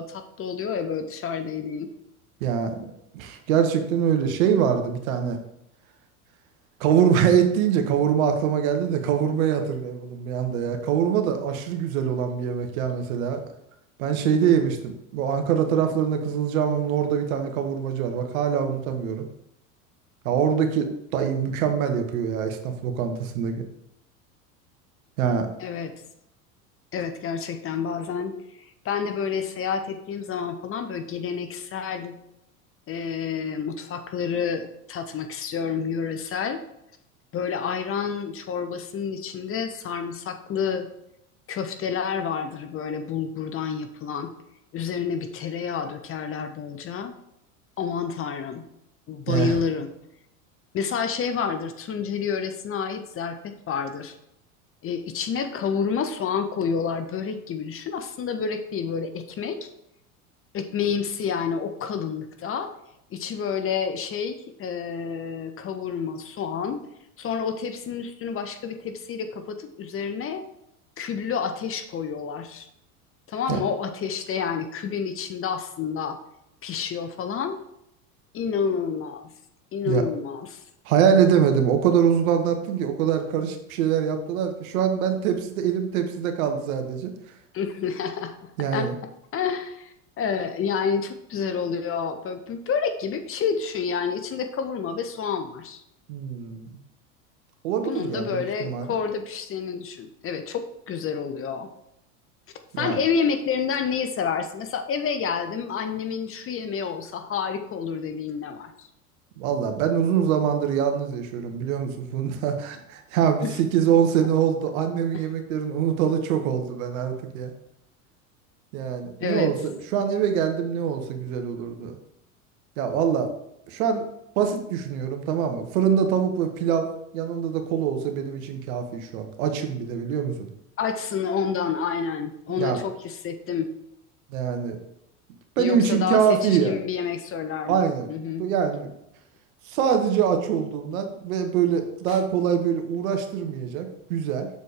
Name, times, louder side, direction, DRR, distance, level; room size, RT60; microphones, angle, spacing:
voice 1, 0.0-1.9 25.6-25.9 26.9-28.4 28.8-32.1 32.9-36.6 37.3-40.9 41.5-44.3 44.7-47.1 47.8-48.6 49.1-49.9 50.7-54.1 54.8-59.7 60.5-62.7 63.1-66.8 67.2-70.4 71.0-72.7 73.3-76.2 76.6-77.6 78.3-79.2 79.7-80.6 87.5-88.9 89.3-95.8 97.8-101.7 102.8-108.9 113.4-113.6 115.1-115.2 119.2-119.5 130.8-133.7 135.6-138.4 142.1-142.2, left 6 dB, 30° left, 8 dB, 0.7 m, -29 dB
voice 2, 2.4-2.9 3.1-5.4 6.8-13.4 14.0-19.3 20.2-23.6 25.2-25.5 49.3-49.5 73.5-73.6 79.8-80.0 80.8-87.1 88.6-89.0 96.1-96.7 97.6-98.9 102.7-103.0 109.4-117.5 118.7-119.5 119.9-122.0 122.8-123.3 123.7-124.1 124.4-126.9 127.1-130.5 132.6-132.8 134.3-134.8 135.6-136.7 137.6-138.1 138.4-138.9 139.7-144.5, right 8 dB, 70° right, 6 dB, 1.2 m, -24 dB
6.9 x 4.4 x 4.9 m, 0.79 s
hypercardioid pair, 90°, 44 cm